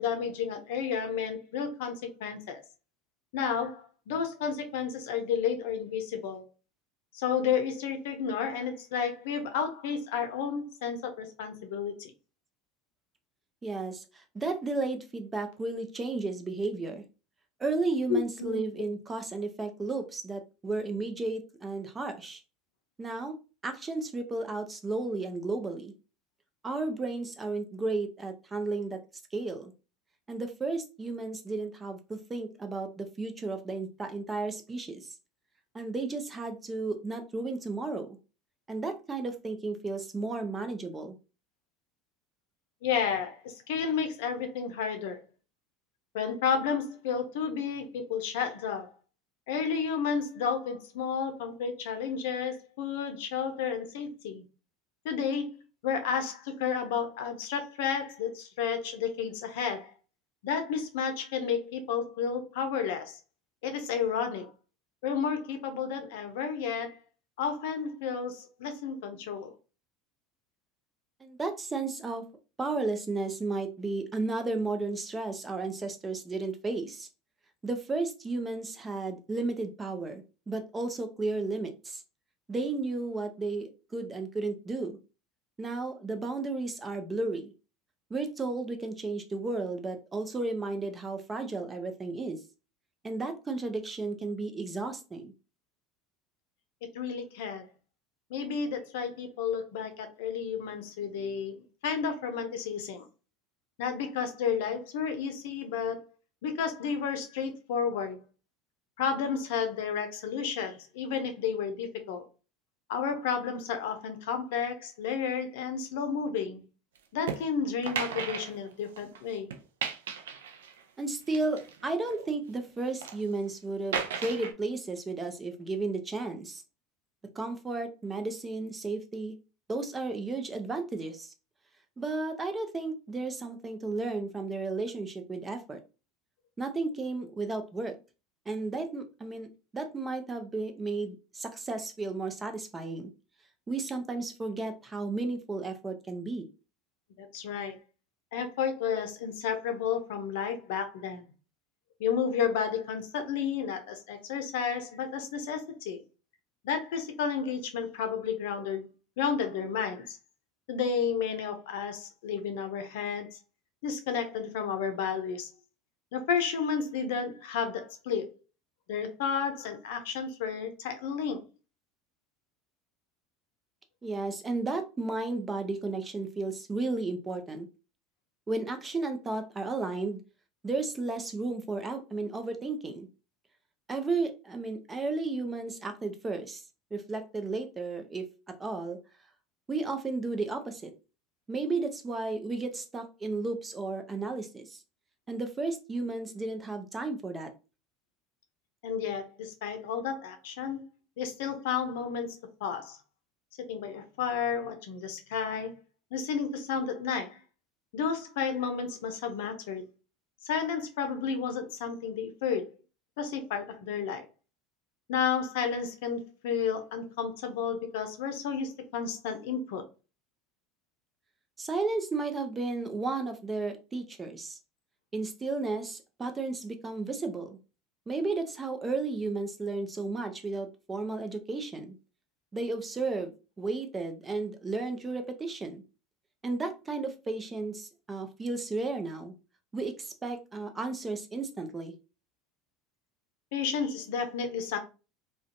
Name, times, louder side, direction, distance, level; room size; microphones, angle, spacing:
voice 1, 0.0-2.6 3.3-6.4 7.1-12.1 18.1-18.6 42.8-45.2 46.1-48.9 49.5-54.4 55.0-55.5 55.8-59.9 60.4-63.2 63.6-64.5 65.0-67.0 67.4-69.5 96.9-97.6 98.3-103.0 103.8-106.0 106.4-108.2 109.0-112.2 112.9-116.6 117.1-119.5 147.2-147.8 148.3-151.3 152.0-156.0 156.6-158.9 159.2-160.2 160.7-163.3 163.8-165.5 166.1-168.3 168.9-171.4 198.8-200.8 201.2-202.3 202.6-203.0 203.7-205.7 206.1-207.4 207.9-209.8 210.4-212.7 213.2-214.2 215.1-219.8 243.5-244.8, left 7 dB, 75° left, 0.5 m, -32 dB
voice 2, 13.6-17.0 17.6-22.4 23.0-23.4 23.6-25.9 26.6-29.0 29.3-29.7 30.3-35.1 35.7-38.2 38.7-41.2 71.2-72.3 72.6-77.1 77.6-82.0 82.5-85.0 85.6-87.5 88.1-92.4 93.0-95.3 121.0-126.6 127.4-129.4 129.7-131.3 132.0-135.8 136.6-137.9 138.5-139.5 139.7-143.1 143.7-146.5 174.0-177.7 178.5-180.2 180.6-183.1 183.9-186.6 186.9-188.2 188.6-189.0 189.7-190.9 191.5-194.8 195.3-197.5 221.6-224.6 225.1-227.6 228.1-232.0 232.5-235.8 236.4-239.3 239.7-241.9, right 3 dB, 20° right, 0.5 m, -33 dB
sound 1, 117.3-117.4 117.8-119.2 119.5-120.8 121.3-122.3 122.8-123.2 123.9-124.5, right 6 dB, 90° right, 0.3 m, -35 dB
2.4 x 2.2 x 2.6 m
hypercardioid pair, 90°, 0 cm